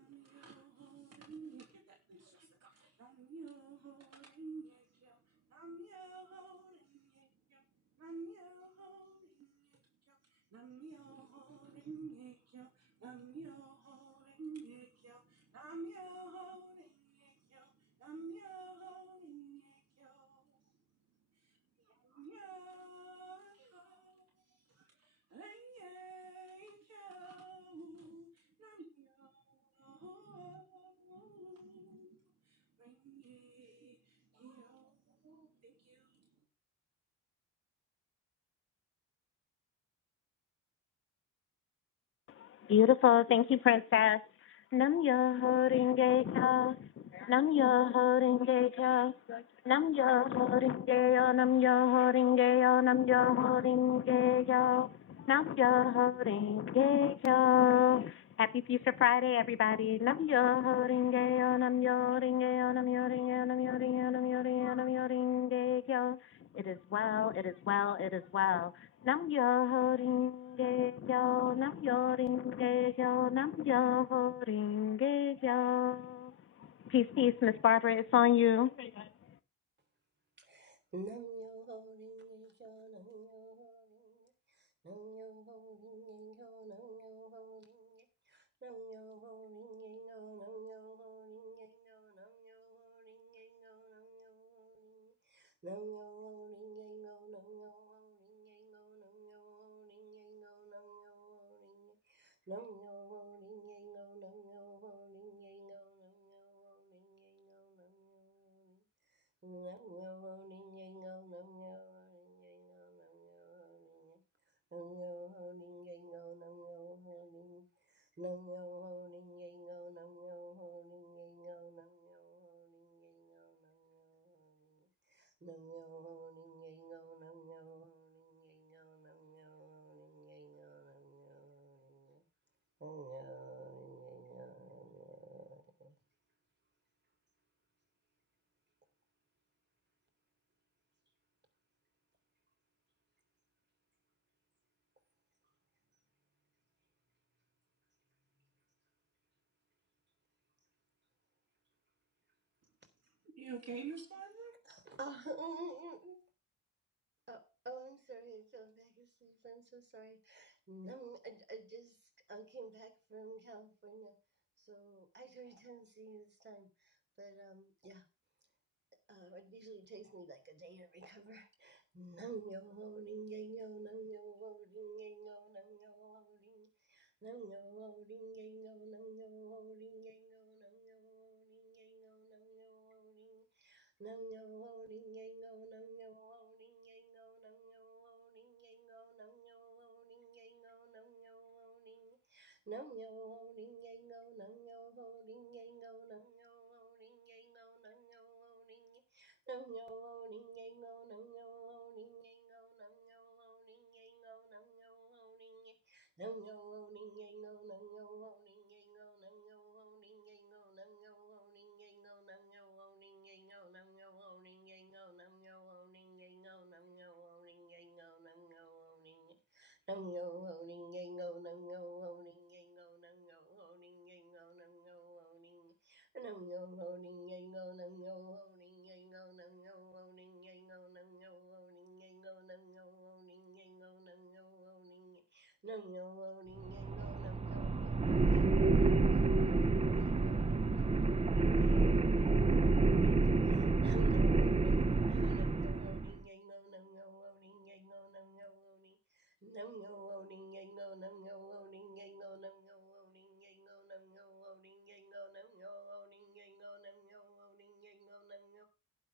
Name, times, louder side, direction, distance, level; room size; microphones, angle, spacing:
voice 1, 0.0-36.4 153.0-154.5, right 4 dB, 55° right, 2.9 m, -52 dB
voice 2, 42.4-44.2 44.5-66.2 66.5-76.3 76.8-79.1, left 11 dB, 45° left, 0.7 m, -29 dB
voice 3, 80.4-108.8 109.1-132.2 132.8-135.9 145.4-145.5 154.7-156.2 157.3-164.1 164.6-168.1 169.1-258.7, right 2 dB, 35° right, 3.7 m, -51 dB
sound 1, 236.6-246.2, right 3 dB, 20° right, 0.7 m, -29 dB
12.0 x 8.2 x 4.9 m
cardioid pair, 90°, 30 cm